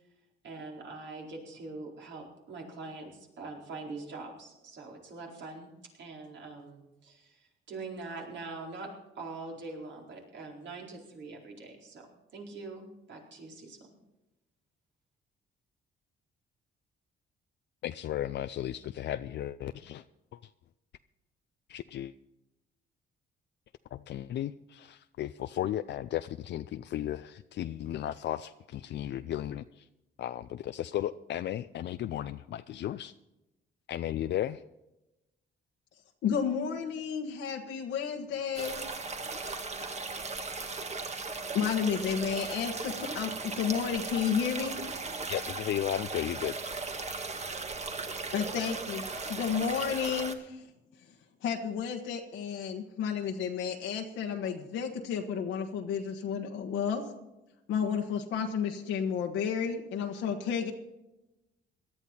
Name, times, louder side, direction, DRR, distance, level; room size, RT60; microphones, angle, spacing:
voice 1, 0.4-5.7 6.0-8.9 9.1-12.1 12.3-13.8, right 3 dB, 65° right, -1 dB, 4.4 m, -43 dB
voice 2, 17.8-20.0 20.3-20.4 21.7-22.1 23.9-29.8 30.2-33.1 33.9-34.6 45.3-46.6, left 12 dB, 60° left, 11 dB, 0.5 m, -35 dB
voice 3, 36.2-38.8 41.5-44.8 48.3-49.0 49.3-50.6 51.4-57.0 57.7-60.7, left 7 dB, 85° left, 1 dB, 1.4 m, -31 dB
sound 1, 38.5-50.3, right 3 dB, 35° right, 1.6 m, -37 dB
18.0 x 12.0 x 4.3 m, 0.98 s
cardioid pair, 90°, 20 cm